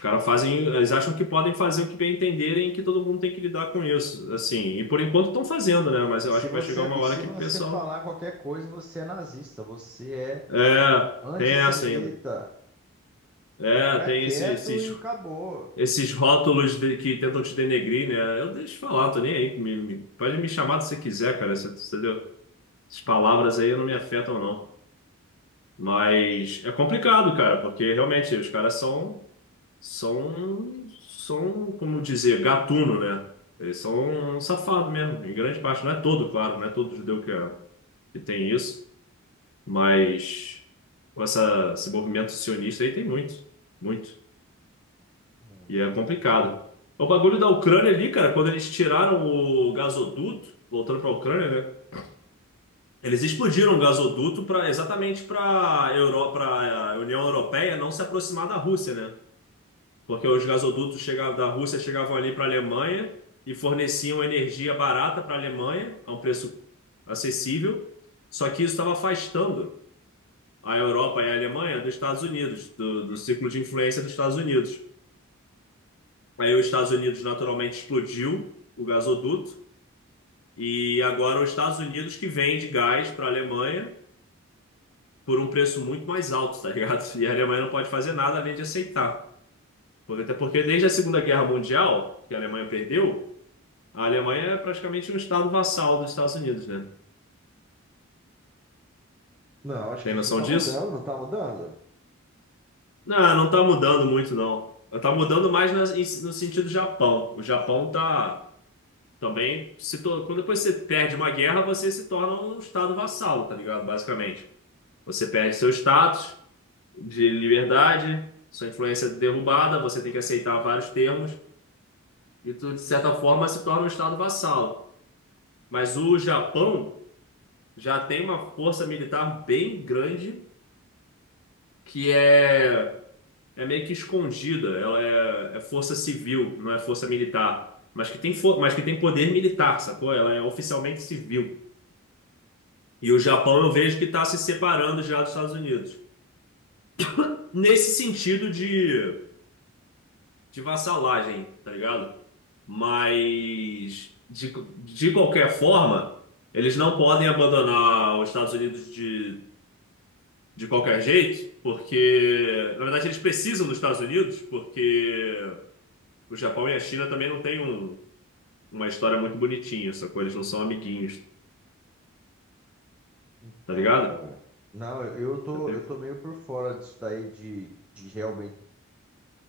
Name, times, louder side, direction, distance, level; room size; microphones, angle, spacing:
voice 1, 0.0-7.8 10.5-11.1 11.4-12.1 13.6-14.8 15.8-22.3 22.9-24.7 25.8-29.2 29.8-33.3 33.6-37.6 38.1-38.8 39.7-40.6 41.2-43.4 43.8-44.1 45.7-46.6 47.0-50.4 50.7-52.1 53.0-59.1 60.1-63.1 63.5-66.5 67.1-67.9 68.3-69.7 70.6-74.8 76.4-78.5 78.8-79.5 80.6-83.9 85.3-89.2 90.1-93.2 93.9-96.9 100.0-100.7 103.1-108.4 109.2-114.4 115.1-116.3 116.9-118.3 118.5-121.3 122.4-124.8 125.7-126.9 127.8-130.4 131.9-133.0 133.6-137.7 137.9-141.5 143.0-145.9 147.0-149.2 150.5-152.1 152.7-156.1 156.5-159.4 160.6-165.6 166.3-168.0 168.7-171.2 173.7-174.2 175.7-175.8, left 3 dB, 75° left, 1.0 m, -24 dB
voice 2, 6.3-10.4 11.2-12.5 14.0-15.7 45.4-46.5 99.6-101.7 173.4-174.3 174.7-178.5, equal, 5° right, 1.0 m, -34 dB
10.5 x 5.5 x 4.9 m
head